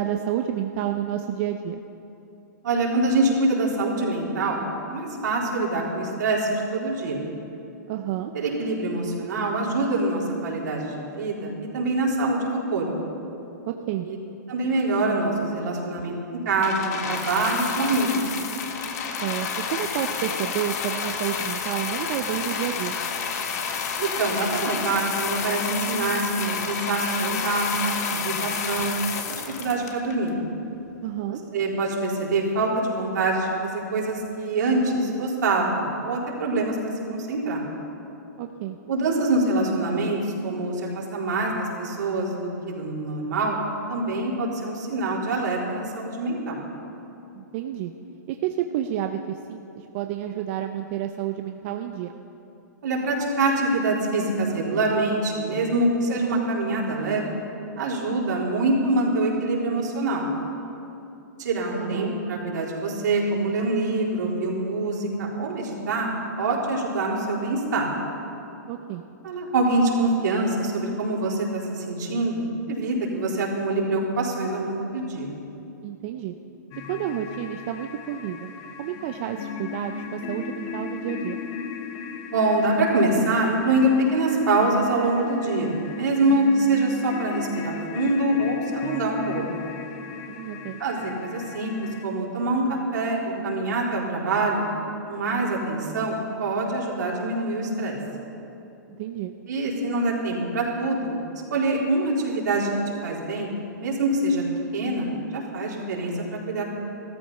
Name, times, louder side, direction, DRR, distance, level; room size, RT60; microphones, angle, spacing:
voice 1, 0.0-1.8 7.9-8.3 13.7-14.1 19.2-23.0 31.0-31.4 38.4-38.8 47.3-47.9 48.3-52.1 61.8-62.1 68.7-69.1 75.8-76.3 76.9-78.5 78.8-81.4 90.3-90.8 99.0-99.3, right 11 dB, 45° right, 5 dB, 0.6 m, -30 dB
voice 2, 2.6-4.6 4.9-7.2 8.3-12.9 14.0-14.2 14.5-16.1 16.5-18.2 24.0-30.3 31.3-37.6 38.9-43.6 43.9-46.6 52.8-57.3 57.8-60.3 61.4-67.9 69.2-75.4 82.3-89.4 90.8-91.7 92.0-94.6 95.0-98.0 99.5-102.7 103.0-103.5 103.8-104.4 104.7-106.6, right 2 dB, 75° right, -3 dB, 4.0 m, -25 dB
Grist Mill - Corn Down Hatch, 16.6-30.3 31.1-31.2, left 6 dB, 55° left, 1.7 m, -30 dB
sound 1, 76.7-92.1, left 6 dB, 35° left, 1.1 m, -37 dB
15.5 x 13.5 x 5.7 m, 2.9 s
hypercardioid pair, 140°, 10 cm